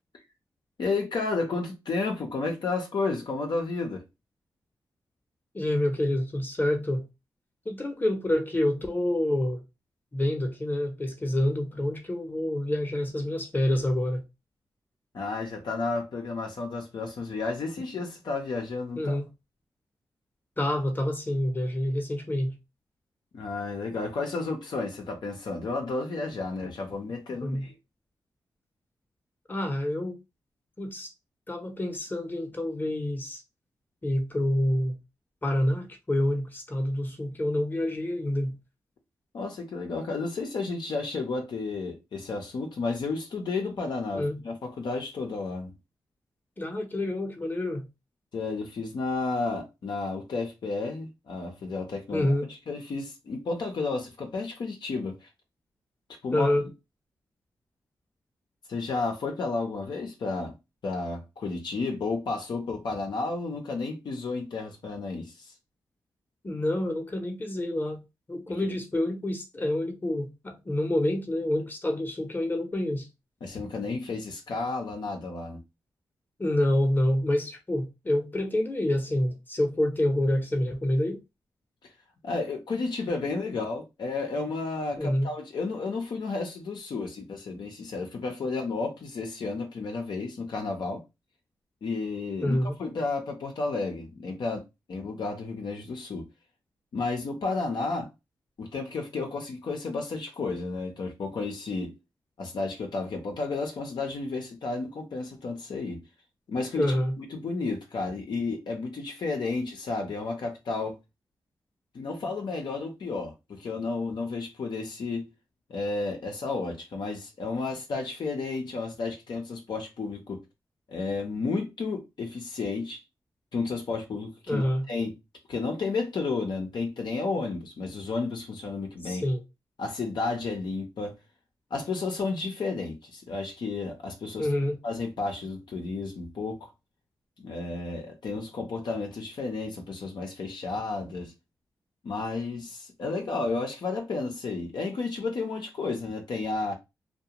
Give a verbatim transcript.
E aí, cara, quanto tempo? Como é que tá as coisas? Como anda a vida? E aí, meu querido, tudo certo? Tudo tranquilo por aqui. Eu tô vendo aqui, né, pesquisando para onde que eu vou viajar essas minhas férias agora. Ah, já tá na programação das próximas viagens. Esses dias você tá viajando, não tá? Uhum. Tava, tava sim, viajei recentemente. Ah, legal. E quais são as opções que você tá pensando? Eu adoro viajar, né? Eu já vou me meter no Uhum. meio. Ah, eu, putz, tava pensando em talvez ir pro Paraná, que foi o único estado do sul que eu não viajei ainda. Nossa, que legal, cara. Eu não sei se a gente já chegou a ter esse assunto, mas eu estudei no Paraná, eu fiz Uhum. minha faculdade toda lá. Ah, que legal, que maneiro. Sério, eu fiz na, na U T F P R, a Federal Uhum. Tecnológica, e fiz em Ponta Grossa, fica perto de Curitiba. Tipo, uma Uhum. Você já foi para lá alguma vez? Para para Curitiba? Ou passou pelo Paraná ou nunca nem pisou em terras paranaenses? Não, eu nunca nem pisei lá. Eu- Como eu disse, foi o único, es- é o único, ah, no momento, né, o único estado do sul que eu ainda não conheço. Mas você nunca nem fez escala, nada lá, né? Não, não, mas, tipo, eu pretendo ir, assim, se eu for, tem algum lugar que você me recomenda aí? Ah, eu- Curitiba é bem legal. É, é uma Uhum, capital de... Eu não, eu não fui no resto do sul, assim, para ser bem sincero. Eu fui para Florianópolis esse ano, a primeira vez, no Carnaval. E nunca uhum, fui para Porto Alegre, nem para nenhum lugar do Rio Grande do Sul. Mas no Paraná, o tempo que eu fiquei, eu consegui conhecer bastante coisa, né? Então, tipo, eu conheci a cidade que eu estava, que é Ponta Grossa, que é uma cidade universitária, não compensa tanto isso aí. Mas Curitiba é aham, muito bonito, cara, e é muito diferente, sabe? É uma capital, não falo melhor ou pior, porque eu não, não vejo por esse, é, essa ótica, mas é uma cidade diferente, é uma cidade que tem um transporte público é, muito eficiente, tem um transporte público que não aham, tem, porque não tem metrô, né? Não tem trem ou ônibus, mas os ônibus funcionam muito bem, sim, a cidade é limpa, as pessoas são diferentes, eu acho que as pessoas uhum, fazem parte do turismo um pouco, é, tem uns comportamentos diferentes, são pessoas mais fechadas, mas é legal, eu acho que vale a pena você ir. Aí em Curitiba tem um monte de coisa, né? Tem a,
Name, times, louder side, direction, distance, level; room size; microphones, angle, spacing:
voice 1, 0.8-4.0 15.1-19.2 23.3-27.7 39.3-45.7 48.3-52.3 52.7-55.3 56.2-56.5 58.7-60.5 60.8-65.3 73.4-75.6 82.2-91.0 91.8-94.6 94.9-96.3 96.9-98.1 98.6-102.0 102.4-106.0 106.5-111.0 111.9-115.3 115.7-120.4 120.9-123.0 123.5-125.1 125.5-129.2 129.8-131.1 131.7-134.5 134.8-136.7 137.4-141.3 142.0-146.7, left 3 dB, 70° left, 0.7 m, -32 dB
voice 2, 5.5-7.1 7.6-9.6 10.1-14.2 19.0-19.3 20.6-22.6 27.4-27.7 29.5-30.2 30.8-31.1 31.5-33.4 34.0-35.0 35.4-38.6 44.1-44.4 46.6-47.9 52.1-52.5 56.3-56.7 66.4-68.0 68.3-73.1 76.4-81.2 85.0-85.3 92.4-92.7 106.8-107.2 124.5-124.9 129.0-129.4 134.4-134.8, left 1 dB, 25° left, 0.8 m, -27 dB
2.4 x 2.2 x 2.9 m
cardioid pair, 60°, 8 cm